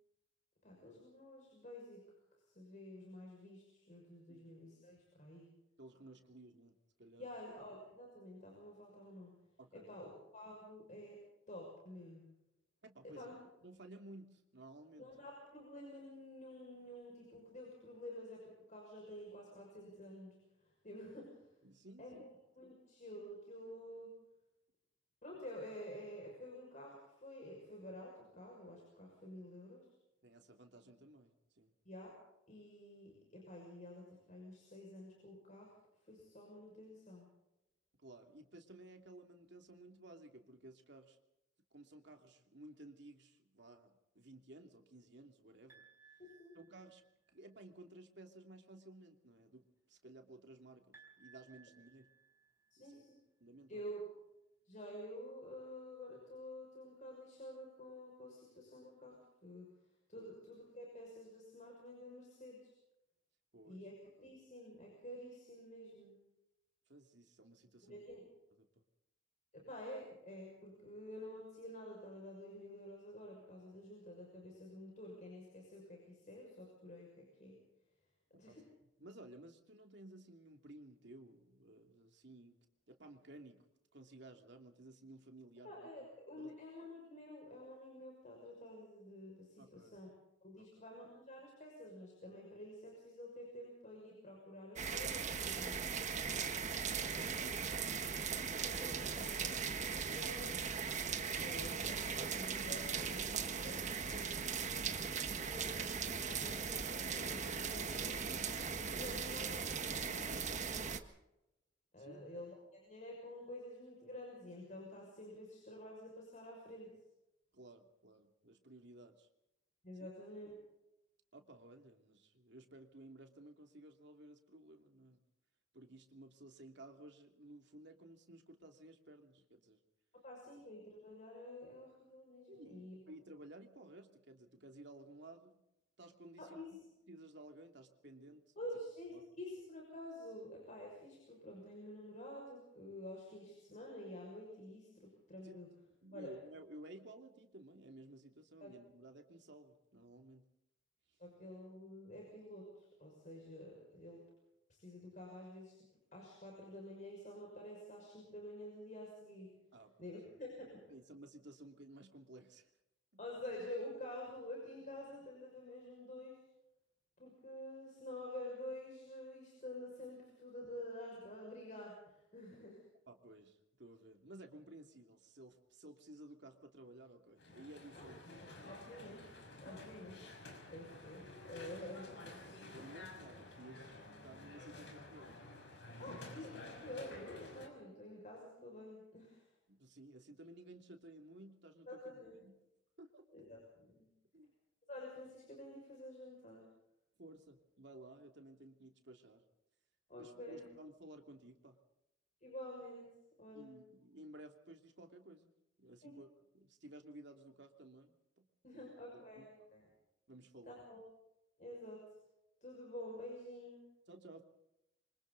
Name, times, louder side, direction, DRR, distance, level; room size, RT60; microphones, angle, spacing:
voice 1, 0.6-2.0 2.5-5.5 7.2-9.3 9.7-11.2 11.5-12.2 13.0-13.3 15.0-20.4 20.8-21.4 22.0-24.1 25.2-29.8 31.8-32.1 32.5-35.7 36.1-37.3 46.2-46.5 52.7-53.2 53.7-54.0 54.7-59.1 59.4-59.7 60.1-62.7 63.6-66.2 67.8-68.3 69.5-77.6 78.4-78.6 85.6-90.1 90.4-95.8 97.3-97.4 98.5-100.6 101.3-103.3 103.6-104.9 105.4-108.3 108.7-110.9 111.9-116.9 119.8-120.5 130.2-133.0 136.4-136.7 138.6-145.7 146.1-146.3 148.6-148.7 151.2-154.2 154.7-155.9 156.1-159.5 160.0-160.8 163.2-166.4 167.2-172.8 177.9-178.1 178.4-179.2 179.6-180.2 180.7-182.8 186.0-189.5 191.9-192.3 193.3-194.1 194.9-196.6 200.1-200.6 202.4-203.1 203.4-203.8 206.0-206.2 208.6-209.8 210.7-211.0 211.6-212.0 212.6-213.8, left 1 dB, 40° left, -1 dB, 6.2 m, -50 dB
voice 2, 5.8-7.3 9.6-9.9 12.8-13.3 13.6-15.1 21.6-22.3 22.6-22.7 30.2-31.7 38.0-41.2 41.7-45.8 46.5-47.0 47.3-52.1 52.8-53.0 53.4-53.8 60.1-60.3 63.5-63.8 66.9-68.1 68.6-68.8 78.3-78.6 79.0-82.6 82.9-83.7 83.9-86.5 89.6-90.0 90.5-90.7 96.0-98.1 112.0-112.2 117.5-119.3 120.0-120.1 121.3-125.2 125.7-129.8 132.5-135.6 136.0-136.6 137.1-138.4 139.1-139.2 145.4-145.6 146.0-150.5 159.7-160.1 160.9-162.7 173.1-178.2 178.6-178.8 182.7-185.4 186.0-186.2 189.7-192.5 193.0-193.2 194.3-194.5 197.2-199.4 200.2-201.8 203.5-205.5 205.8-206.3 206.5-208.4 208.7-208.9 209.3-209.5 210.3-210.8 214.1-214.4, right 1 dB, 65° right, 4 dB, 2.8 m, -56 dB
sound 1, 45.7-47.3 50.9-53.0, right 6 dB, 15° right, 4.8 m, -64 dB
sound 2, 94.8-111.0, right 6 dB, 40° right, 1.5 m, -39 dB
sound 3, 177.4-187.7, left 2 dB, 65° left, 5.8 m, -52 dB
27.0 x 25.0 x 4.1 m, 0.86 s
head